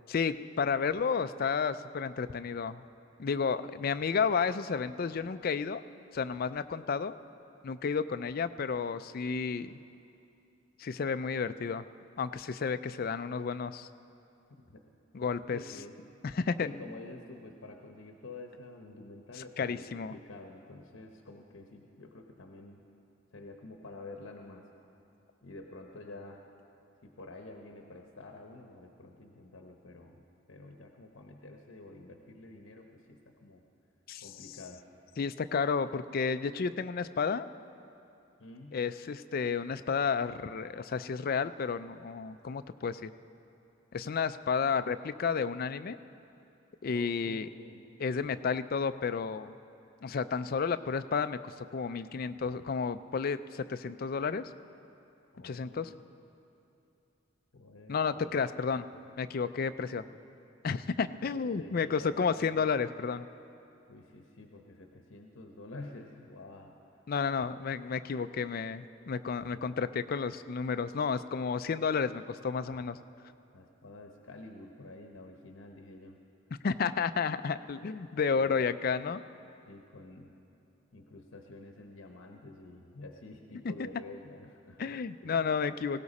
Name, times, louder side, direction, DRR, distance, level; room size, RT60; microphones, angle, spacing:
voice 1, 0.1-2.8 3.2-5.8 6.1-7.1 7.6-9.8 10.8-11.8 12.2-13.9 15.1-15.6 16.2-16.7 19.3-20.1 34.1-34.3 35.2-37.5 38.7-43.1 43.9-46.0 46.8-47.5 48.0-49.5 50.0-54.5 55.4-55.9 57.9-58.9 59.2-60.0 60.6-63.2 67.1-73.0 76.6-79.2 83.6-83.7 84.8-86.0, left 5 dB, 50° left, 12 dB, 0.4 m, -31 dB
voice 2, 15.5-15.9 16.6-22.8 23.3-24.6 25.4-26.4 27.0-30.2 30.5-33.6 34.2-34.8 38.4-38.8 46.8-47.8 55.3-56.0 57.5-58.3 58.9-59.0 60.0-60.2 61.6-62.6 63.9-66.7 69.5-69.6 72.9-73.0 73.5-76.2 78.3-78.6 79.7-80.3 80.9-84.8 85.2-85.4, left 2 dB, 75° left, 2 dB, 0.9 m, -49 dB
19.5 x 17.0 x 4.2 m, 2.8 s
head